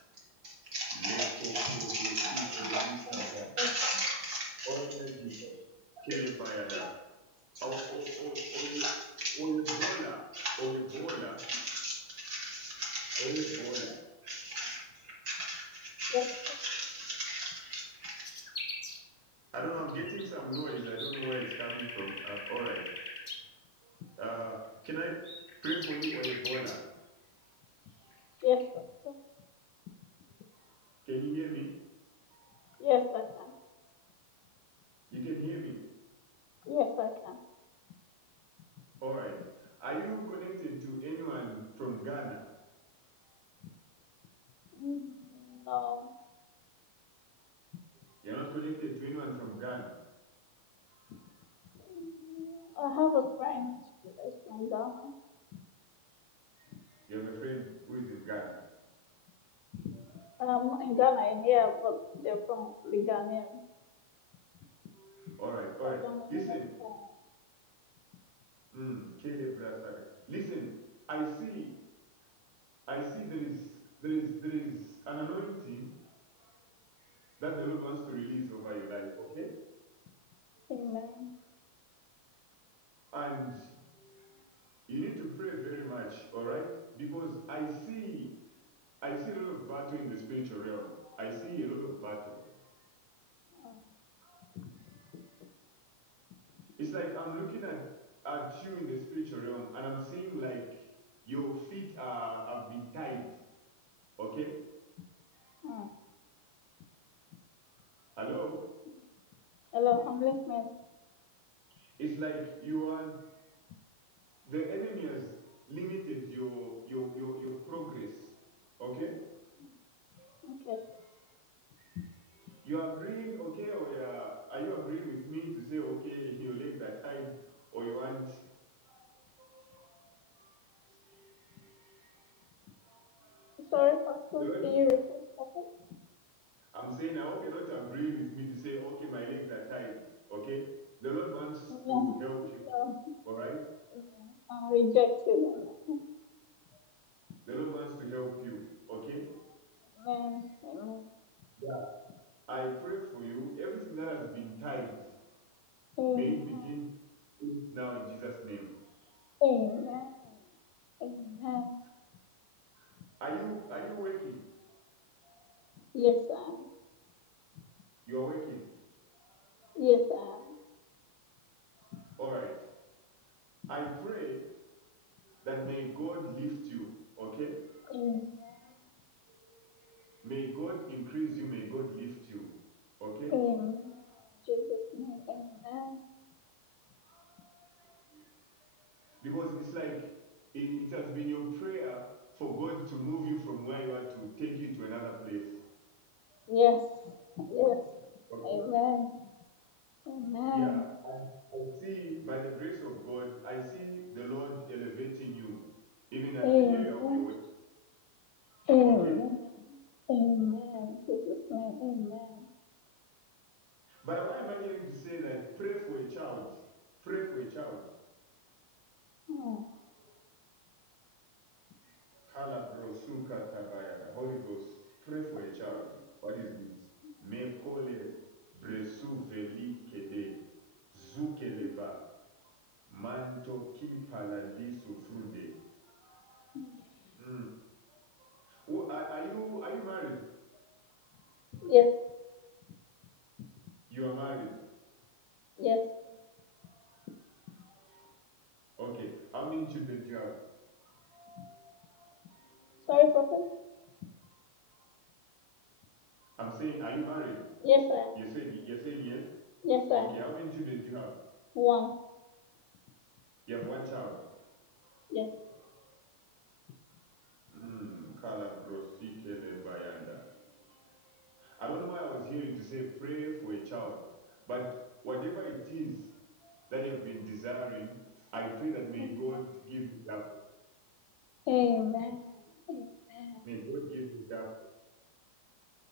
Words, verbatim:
I don't know, I'm getting some noise. I don't know where it's coming from. Uh, all right. Uh, can I pray for you on Ebola? Yes, Pastor. Can you hear me? Yes, I can. You can hear me? Yes, I can. All right. Are you connected to anyone from Ghana? No. You're not connected to anyone from Ghana? I have a friend who is from Ghana. You have a friend who is in Ghana? Um, in Ghana, in here, but they're from the Ghanaian. All right, all right. Listen. Mm, Listen, I see, I see there is, there is, there is an anointing that the Lord wants to release over your life, okay? Amen. And you need to pray very much, all right? Because I see, I see a lot of battle in the spiritual realm. I see a lot of battle. It's like I'm looking at, at you in the spiritual realm, and I'm seeing like your feet are have been tied, okay? Hmm. Hello? Hello, I'm listening. It's like you are, the enemy has limited your, your, your, your progress, okay? Okay. You are agreeing, okay, or uh, are you agreeing with me to say, okay, your legs are tied, or you want? Sorry, Pastor, can you repeat? I'm saying, I hope you're not agreeing with me to say, okay, my legs are tied, okay? The Lord wants no. to help you, no. all right? I'm rejected. The Lord wants to help you, okay? Amen. Amen. Yeah. I pray for you, everything that has been tied, Amen. May it begin now in Jesus' name. Amen. Amen. Are you, are you working? Yes, I am. You are working? Yes, I am. All right. I pray that may God lift you, okay? Amen. May God increase you, may God lift you, okay? Amen. Jesus' name, amen. Because it's like, it, it has been your prayer for God to move you from where you are to take you to another place. Yes, yes, okay. Amen. Amen. Yeah, I, I see, by the grace of God, I see the Lord elevating you, even at Amen. The area of your work. Amen. Okay? Amen. Jesus' name, amen. But why am I going to say that? Pray for a child. Pray for a child. Hmm. Holy Ghost, pray for a child. What is this? Mekole bresu veli kede zukeleva manto ki paladisu frude. Hmm. Oh, are, are you are you married? Yes. You are married? Yes. Okay. How many children do you have? Sorry, Prophet? I'm saying, are you married? Yes, sir. You said you're saying yes? Yes, sir. Okay, how many children do you have? One. You have one child? Yes. I don't know why I was hearing to say pray for a child, but whatever it is that you've been desiring, I pray that may God give you that. Amen. Amen. May God give you that.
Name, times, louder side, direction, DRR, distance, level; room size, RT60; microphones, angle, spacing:
voice 1, 0.4-4.8 5.3-5.4 6.7-6.8 7.5-8.9 9.2-9.3 9.8-10.0 10.3-11.0 11.4-13.9 14.2-18.4, right 1 dB, 65° right, -1 dB, 1.1 m, -37 dB
voice 2, 1.0-3.5 4.7-5.5 6.0-6.9 7.6-8.8 9.3-10.2 10.6-11.4 13.2-13.9 19.5-23.0 23.8-23.9 24.2-25.3 25.6-26.9 28.0-28.2 31.1-31.8 32.4-32.9 33.5-33.6 35.1-35.9 39.0-42.6 48.0-50.0 56.9-58.8 59.9-60.3 64.9-66.7 68.7-70.8 71.1-71.8 72.9-76.0 76.4-76.5 77.4-79.5 81.1-81.2 83.1-84.4 84.9-88.4 89.0-92.5 94.2-94.4 94.8-95.0 96.7-97.9 98.2-100.9 101.3-103.4 104.2-104.8 105.4-105.8 108.1-108.7 111.8-113.3 114.4-118.4 118.8-119.3 120.2-120.3 121.9-122.1 122.4-127.4 127.7-128.4 128.9-129.0 129.4-130.1 130.3-130.5 131.0-131.3 131.6-132.1 132.8-133.8 134.4-134.7 136.7-140.8 141.0-142.6 143.2-143.7 147.5-149.5 151.6-151.9 152.5-155.2 156.1-156.9 157.4-158.9 162.8-162.9 163.2-164.5 165.2-165.6 168.1-168.7 169.6-169.8 171.8-172.7 173.7-174.5 175.4-176.9 177.2-178.0 179.3-179.4 179.7-182.6 183.0-183.5 184.1-184.2 185.3-185.4 187.0-188.3 189.1-190.2 190.5-195.6 198.3-198.6 200.5-201.3 201.5-205.7 206.1-207.4 208.5-209.2 213.9-216.6 217.0-217.9 220.0-220.1 222.3-226.7 227.2-228.2 228.5-230.5 230.9-232.1 232.9-236.9 237.2-237.5 238.2-240.3 240.5-240.6 241.5-241.7 243.9-244.6 246.6-247.0 247.6-248.1 248.8-250.5 251.1-252.9 256.4-257.6 258.2-259.3 259.9-261.1 263.5-264.3 264.9-265.0 265.7-265.8 267.5-270.9 271.4-280.2 283.4-284.7, right 2 dB, 80° right, -1 dB, 3.2 m, -39 dB
sound 1, 17.0-17.3 17.5-19.0 19.6-20.2 20.5-23.4 24.8-24.9 25.2-26.7 28.1-28.2 28.4-28.6, left 3 dB, 60° left, 0.7 m, -40 dB
voice 3, 28.4-29.2 32.8-33.5 36.7-37.4 44.8-46.1 51.9-55.1 60.4-63.6 65.8-66.5 66.8-67.1 78.3-78.4 80.7-81.3 93.6-93.8 95.1-95.2 105.6-105.9 109.7-110.7 120.4-120.8 133.7-135.7 141.7-142.1 142.7-143.0 144.2-146.0 150.0-151.0 156.0-156.4 159.4-160.3 161.0-161.8 165.9-166.7 169.8-170.6 177.9-178.5 183.3-184.0 184.5-186.0 196.5-196.8 197.4-197.8 198.4-199.1 200.1-200.8 206.4-207.3 208.7-209.4 209.7-209.8 210.1-212.5 219.3-219.7 225.7-225.8 236.6-236.8 241.6-241.9 245.6-245.8 252.9-253.4 257.6-258.2 259.6-260.1 261.6-261.9 265.1-265.3 279.0-279.4 281.5-282.3 282.7-283.4, left 8 dB, 85° left, 8 dB, 2.0 m, -29 dB
8.8 x 4.3 x 4.0 m, 1.1 s
omnidirectional pair, 3.5 m